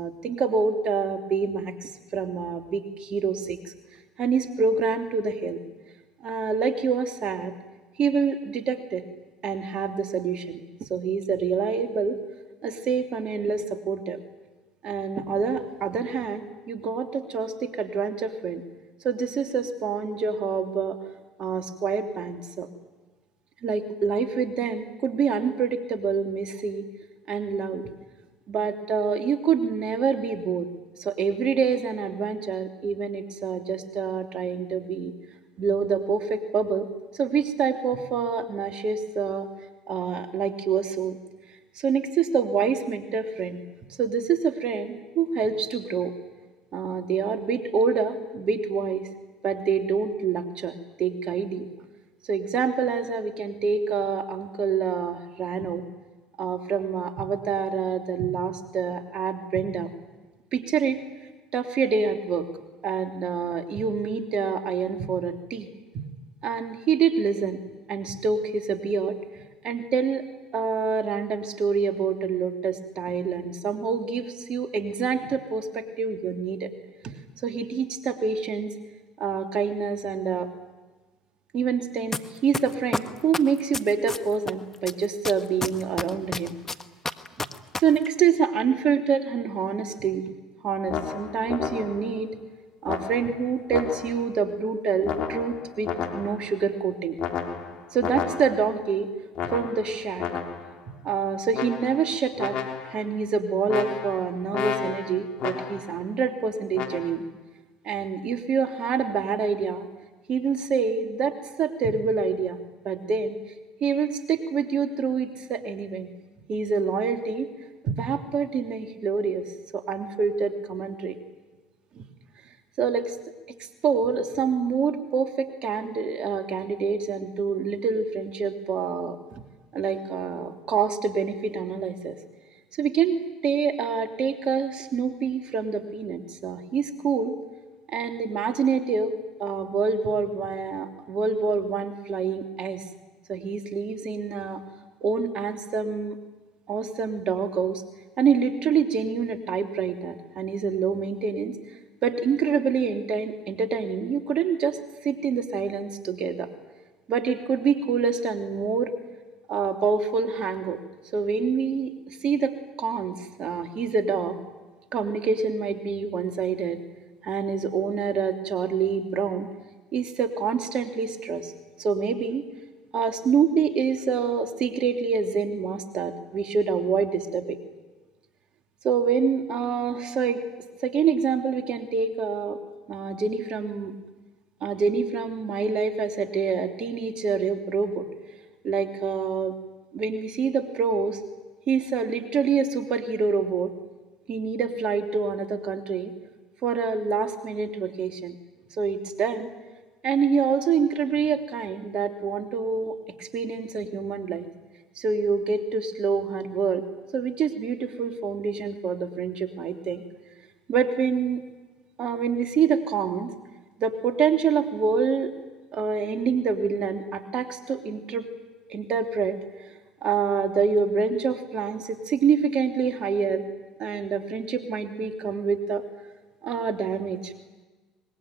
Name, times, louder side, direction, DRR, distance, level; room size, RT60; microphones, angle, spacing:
voice 1, 0.0-3.7 4.2-5.6 6.2-7.5 8.0-9.0 9.4-12.2 12.6-14.2 14.8-18.6 19.0-21.0 21.4-22.7 23.6-26.9 27.3-27.9 28.5-30.7 31.0-35.1 35.6-36.9 37.2-39.5 39.9-41.2 41.8-43.6 43.9-46.1 46.7-49.1 49.4-51.7 52.3-55.8 56.4-59.9 60.5-61.0 61.5-62.5 62.8-65.7 65.9-66.0 66.4-67.6 67.9-69.2 69.6-70.2 70.5-76.7 77.0-77.1 77.4-78.7 79.2-80.5 81.5-86.6 87.8-90.2 90.6-92.4 92.8-97.1 97.9-99.1 99.4-100.3 100.9-102.6 102.8-107.3 107.8-109.9 110.3-112.6 112.8-113.4 113.8-116.1 116.5-117.5 117.8-119.4 119.7-121.2 122.0-122.1 122.8-123.2 123.8-129.4 129.7-132.2 132.8-137.4 137.9-142.8 143.3-144.6 145.0-146.2 146.7-147.8 148.2-151.6 152.0-156.5 157.1-158.9 159.5-160.8 161.1-164.4 164.9-166.8 167.2-169.5 169.9-171.5 171.8-172.4 172.9-177.6 178.8-180.4 180.8-182.6 182.9-183.9 184.6-188.1 188.6-189.5 189.9-191.2 191.7-193.7 194.3-196.1 196.6-198.3 198.8-199.5 200.0-204.5 205.0-206.9 207.1-210.0 210.7-211.4 212.0-213.3 213.8-215.3 215.7-218.2 218.7-219.4 220.0-223.5 223.8-225.8 226.4-227.3, right 6 dB, 55° right, 5 dB, 3.1 m, -26 dB
sound 1, 82.1-82.2 82.5-84.5 84.9-87.8 88.0-88.1, left 3 dB, 20° left, 1.6 m, -28 dB
sound 2, 90.9-92.2 92.9-94.3 95.0-96.5 97.2-98.8 99.3-100.8 101.5-102.1 102.4-103.1 103.7-106.0 106.7-107.1, left 7 dB, 60° left, 3.3 m, -32 dB
24.5 x 21.5 x 9.3 m, 1.2 s
hypercardioid pair, 70°, 2 cm